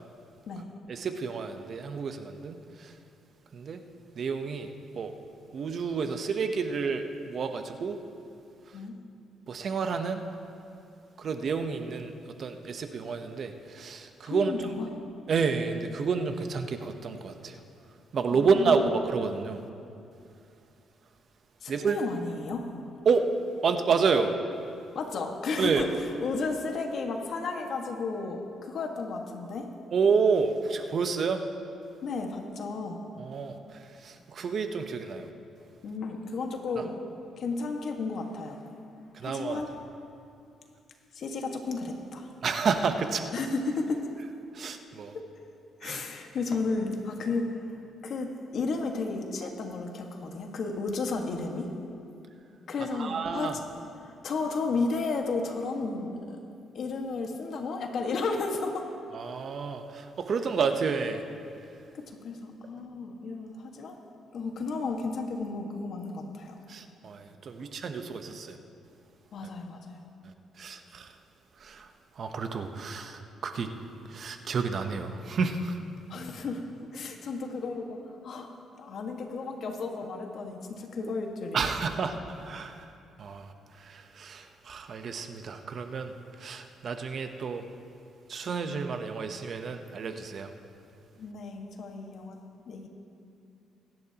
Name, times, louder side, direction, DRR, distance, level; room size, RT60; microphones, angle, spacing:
voice 1, 0.9-3.0 3.5-3.8 4.1-5.1 5.5-8.0 8.7-8.8 9.5-10.3 11.2-14.5 15.3-17.6 18.1-19.6 21.7-22.0 23.0-23.3 23.6-24.3 25.6-25.9 29.9-31.4 33.2-35.3 39.1-39.6 42.4-43.3 44.5-45.2 45.8-46.0 52.9-53.5 59.1-61.3 66.7-68.6 70.2-71.2 71.6-73.7 74.1-75.8 81.5-82.9 83.2-87.7 88.3-90.5, right 5 dB, 55° right, 7 dB, 0.9 m, -30 dB
voice 2, 14.2-14.9 18.3-18.9 21.6-22.6 24.9-25.9 26.2-29.6 32.0-33.0 35.8-36.9 37.4-38.6 39.2-39.7 41.1-42.3 43.3-44.0 45.1-45.2 45.8-47.7 48.0-51.7 52.7-53.5 54.0-56.4 56.7-58.9 61.9-64.0 64.3-66.6 67.6-67.7 69.3-70.0 72.7-72.8 76.1-76.6 76.9-81.7 91.2-92.4 92.7-92.9, left 3 dB, 60° left, 2 dB, 1.6 m, -33 dB
24.0 x 11.0 x 2.9 m, 2.6 s
cardioid pair, 90°, 0 cm